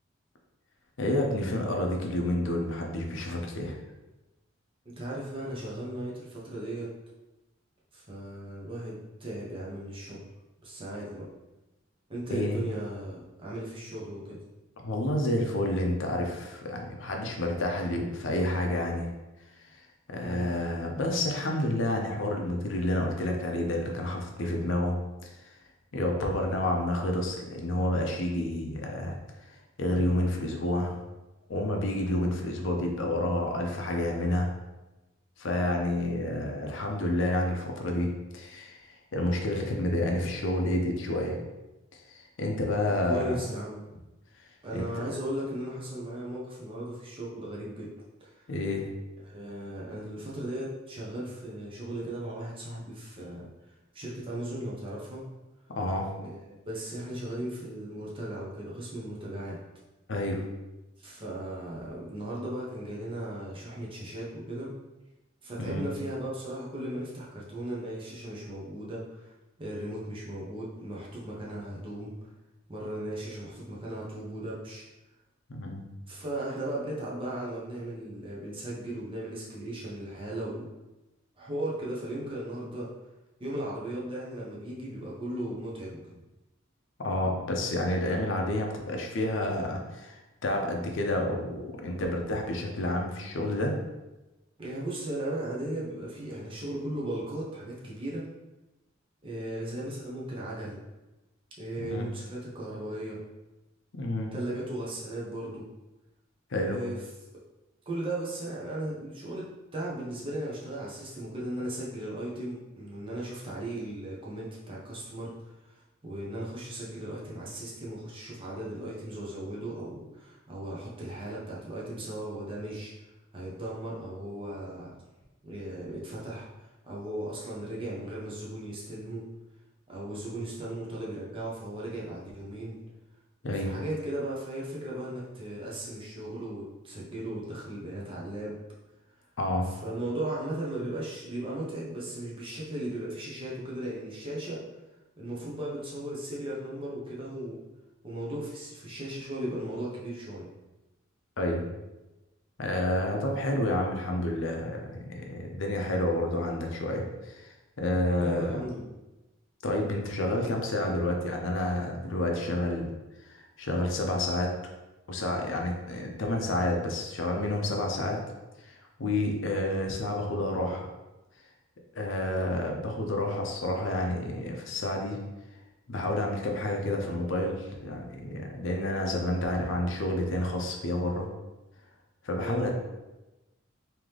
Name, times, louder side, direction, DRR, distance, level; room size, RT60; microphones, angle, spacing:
voice 1, 1.0-3.8 12.3-12.6 14.8-19.1 20.1-25.3 25.9-29.2 29.8-31.0 31.5-34.5 35.4-41.4 41.9-43.4 44.7-45.0 48.5-48.9 55.7-56.1 60.1-60.4 65.6-65.8 75.5-75.8 87.0-93.8 101.9-102.1 104.0-104.3 106.5-106.8 133.4-133.8 139.4-139.8 151.4-151.7 152.6-158.6 159.6-162.9 163.3-164.5 165.1-168.2 168.6-170.9 171.9-175.2 175.9-181.3 182.2-182.7, left 1 dB, 65° left, 2 dB, 0.6 m, -29 dB
voice 2, 4.8-6.9 7.9-10.3 10.6-11.3 12.1-14.4 20.1-20.5 43.0-43.8 44.6-47.9 48.2-48.5 49.2-53.5 53.9-55.2 56.2-59.6 61.0-64.7 65.4-69.3 69.6-72.1 72.7-74.8 76.1-80.7 81.4-82.9 83.4-86.2 94.6-98.3 99.2-100.8 101.6-103.2 104.3-105.7 106.6-107.0 107.9-115.3 115.7-122.9 123.3-124.9 125.4-129.2 129.9-132.8 133.6-138.6 139.8-144.6 145.2-147.6 148.0-150.5 158.2-158.9 182.4-182.7, right 1 dB, 25° right, -5 dB, 0.9 m, -37 dB
3.7 x 2.8 x 3.2 m, 1.0 s
head